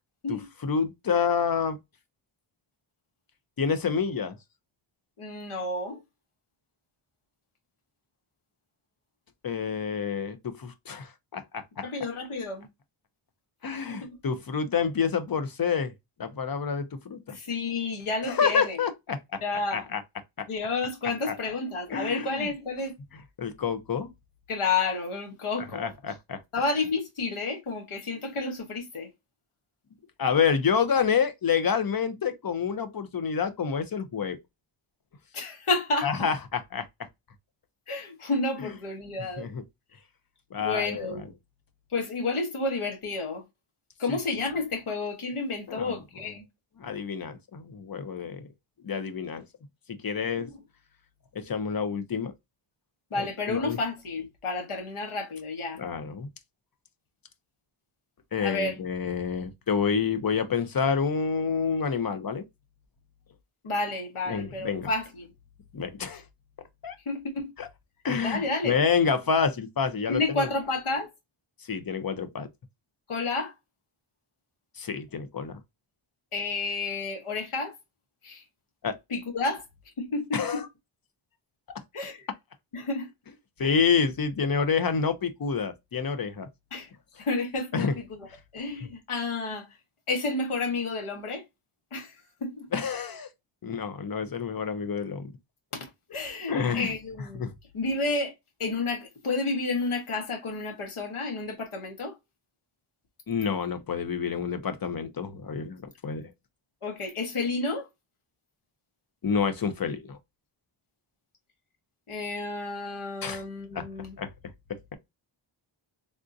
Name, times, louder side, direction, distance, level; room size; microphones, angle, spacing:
voice 1, 0.3-1.8 3.6-4.4 9.4-11.9 13.6-15.9 16.2-17.4 18.3-19.4 19.7-20.0 20.4-20.5 21.2-21.4 21.9-22.5 23.1-24.1 25.7-26.4 30.2-34.4 36.0-36.9 38.6-38.7 39.2-39.6 40.5-41.2 44.1-44.2 45.7-46.0 46.8-48.5 48.8-49.4 49.9-50.5 51.3-52.3 53.2-53.8 55.8-56.3 58.3-62.5 64.3-64.9 65.7-66.2 66.8-67.0 67.6-67.7 68.0-70.5 71.7-72.5 74.8-75.6 78.8-79.0 80.3-80.7 83.6-86.5 87.7-88.0 88.8-88.9 92.7-93.3 93.6-95.3 96.5-96.9 97.3-97.5 103.3-106.3 109.2-110.2 113.2-113.4 113.7-113.9 114.2-114.3 114.7-114.9, left 6 dB, 45° left, 0.6 m, -28 dB
voice 2, 5.2-6.0 11.8-12.7 13.9-14.2 17.3-18.8 19.4-19.8 20.5-22.9 24.5-25.9 26.5-29.1 35.3-36.3 37.9-39.5 40.6-41.2 41.9-43.4 44.0-46.4 53.1-55.8 58.4-58.7 63.6-65.3 67.1-67.5 68.2-68.8 70.1-71.1 73.1-73.5 76.3-77.7 78.2-78.4 79.1-79.6 80.0-80.6 81.9-82.2 82.7-83.1 83.6-83.8 86.7-86.9 87.2-88.3 88.5-89.7 90.1-91.4 91.9-92.1 92.4-92.7 95.7-95.9 96.1-97.4 97.7-98.3 98.6-102.1 106.8-107.9 112.1-114.2, left 3 dB, 80° left, 1.1 m, -30 dB
3.6 x 2.5 x 2.5 m
wide cardioid pair, 75°, 50 cm